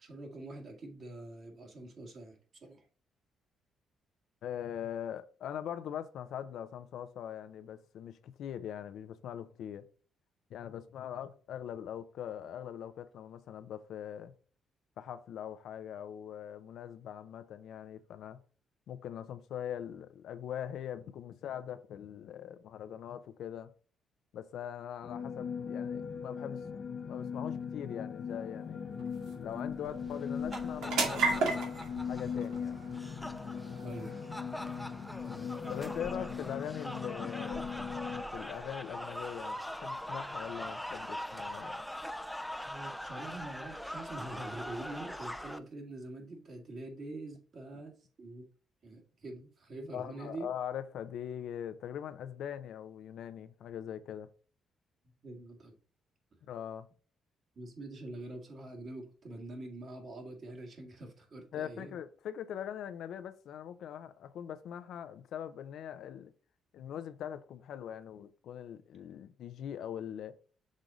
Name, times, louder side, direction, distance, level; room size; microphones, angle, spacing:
voice 1, 0.0-2.8 33.8-34.2 42.7-48.4 48.8-50.5 55.2-55.8 57.6-62.0, right 2 dB, 50° right, 1.9 m, -45 dB
voice 2, 4.4-9.9 10.5-14.3 15.0-18.4 18.9-23.7 24.3-28.8 29.4-32.8 35.3-37.6 38.3-41.8 47.7-47.8 49.9-54.3 56.4-56.9 61.5-66.3 66.7-70.3, left 9 dB, 75° left, 0.6 m, -42 dB
sound 1, 25.0-38.2, left 6 dB, 45° left, 0.8 m, -39 dB
sound 2, 27.5-42.4, right 4 dB, 90° right, 2.3 m, -40 dB
sound 3, 30.1-45.6, equal, ahead, 0.5 m, -42 dB
6.3 x 3.8 x 4.0 m
cardioid pair, 90°, 0 cm